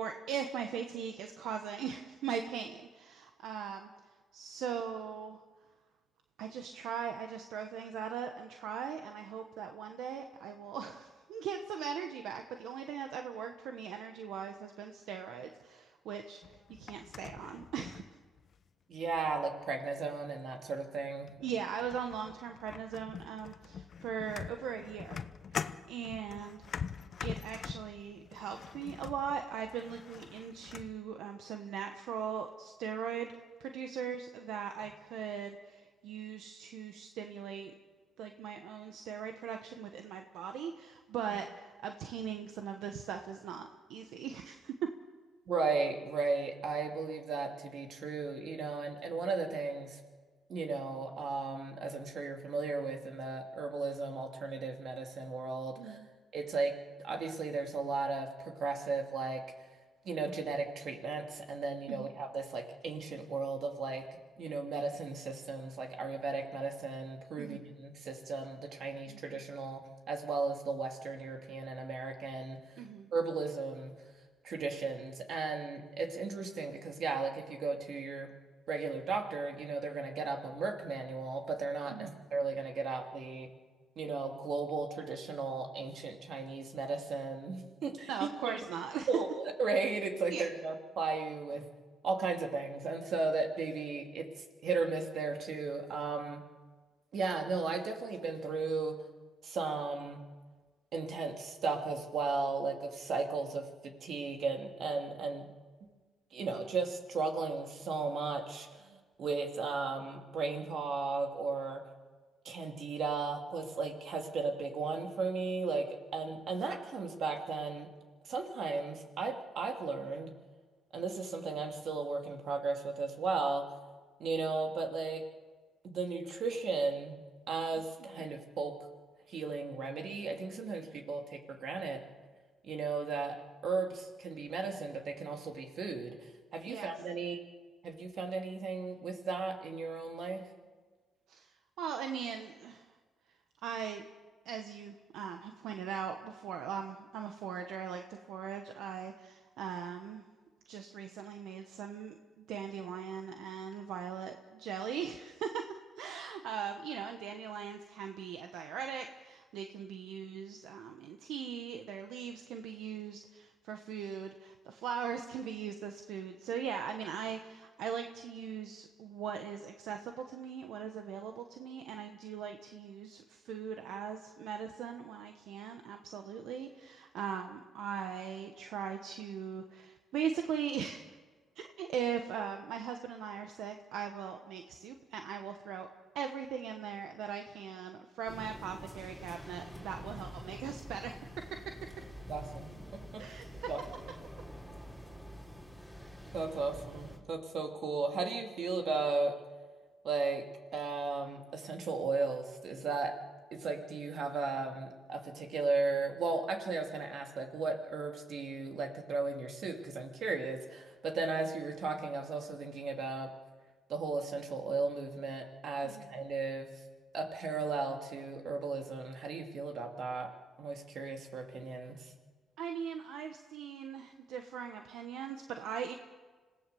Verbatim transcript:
or if my fatigue is causing my pain. Um, so I just try, I just throw things at it and try, and I hope that one day I will get some energy back. But the only thing that's ever worked for me energy-wise has been steroids, which you can't stay on. Yeah, like prednisone and that sort of thing. Yeah, I was on long-term prednisone um, for over a year, and it actually helped me a lot. I've been looking into um, some natural steroid producers that I could use to stimulate like my own steroid production within my body, but obtaining some of this stuff is not easy. Right, right. I believe that to be true, you know, and, and one of the things, you know, um, as I'm sure you're familiar with in the herbalism, alternative medicine world, it's like, obviously there's a lot of progressive, like, you know, genetic treatments. And then, you know, we have this like ancient world of like, you know, medicine systems like Ayurvedic medicine, Peruvian system, the Chinese traditional, as well as the Western European and American mm-hmm. herbalism traditions. And it's interesting because, yeah, like if you go to your regular doctor, you know, they're going to get out the Merck manual, but they're not necessarily going to get out the, you know, global traditional ancient Chinese medicine. No, of course not. Right? It's like yeah. they're going to apply you with all kinds of things. And so that maybe it's hit or miss there too. Um, yeah, no, I've definitely been through some intense stuff as well, like of cycles of fatigue and, and, and, you know, just struggling so much with um, brain fog, or candida was like, has been a big one for me. Like, and, and that comes back then, sometimes I've, I've learned, and this is something I'm still a work in progress with as well, you know, but like the nutrition as kind of folk healing remedy, I think sometimes people take for granted, you know, that herbs can be medicine, but they can also be food. Have you yes. found any, have you found anything with that in your own life? Well, I mean, I, as you um, have pointed out before, um, I'm a forager. I like to forage. I um, just recently made some dandelion and violet jelly. um, you know, and dandelions can be a diuretic. They can be used um, in tea. Their leaves can be used for food. The flowers can be used as food. So yeah, I mean, I I like to use what is accessible to me, what is available to me, and I do like to use food as medicine when I can, absolutely. Um, I try to, basically, if um, my husband and I are sick, I will make soup, and I will throw everything in there that I can from my apothecary cabinet that will help make us better. Awesome. That's awesome. That's so cool. How do you feel about like um, essential oils? Is that, it's like, do you have um, a particular, well, actually I was going to ask like, what herbs do you like to throw in your soup? Because I'm curious. But then as you were talking, I was also thinking about the whole essential oil movement as kind of a parallel to herbalism. How do you feel about that? I'm always curious for opinions. I mean, I've seen differing opinions, but I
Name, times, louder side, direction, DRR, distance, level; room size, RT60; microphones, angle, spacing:
voice 1, 0.0-3.9 4.3-5.4 6.4-18.0 21.4-25.2 25.5-26.7 27.2-37.7 38.2-44.9 55.8-56.0 61.9-62.1 67.4-67.7 69.1-69.2 72.8-73.1 81.9-82.2 88.1-89.1 90.3-90.4 130.9-131.0 136.7-136.9 141.3-142.9 143.6-144.0 144.4-150.2 150.7-181.2 181.6-185.9 186.1-191.1 191.5-191.7 193.2-193.7 215.8-216.0 222.6-225.9, right 8 dB, 85° right, 6 dB, 1.2 m, -40 dB
sound 1, 16.4-18.6 19.1-19.6 20.7-20.8 21.3-21.5 21.8-31.0, left 7 dB, 50° left, 0.9 m, -44 dB
voice 2, 18.9-21.3 45.5-50.0 50.5-56.0 56.3-59.4 60.0-64.1 64.4-72.8 73.1-73.9 74.4-78.3 78.7-83.5 84.0-88.6 89.1-91.7 92.0-94.3 94.6-96.4 97.1-99.0 99.4-100.2 100.9-105.5 106.3-108.8 109.2-111.8 112.4-117.9 118.2-120.3 120.9-123.7 124.2-125.2 125.8-127.2 127.5-128.7 129.3-132.0 132.6-137.4 137.8-140.4 192.3-193.2 193.7-193.8 196.3-199.3 200.0-200.5 200.7-203.2 203.5-213.3 213.9-216.7 217.1-220.3 220.6-222.1, right 4 dB, 65° right, 3 dB, 2.8 m, -35 dB
sound 2, 188.3-197.2, equal, 5° right, 4.0 m, -47 dB
26.0 x 17.5 x 7.0 m, 1.4 s
cardioid pair, 90°, 0 cm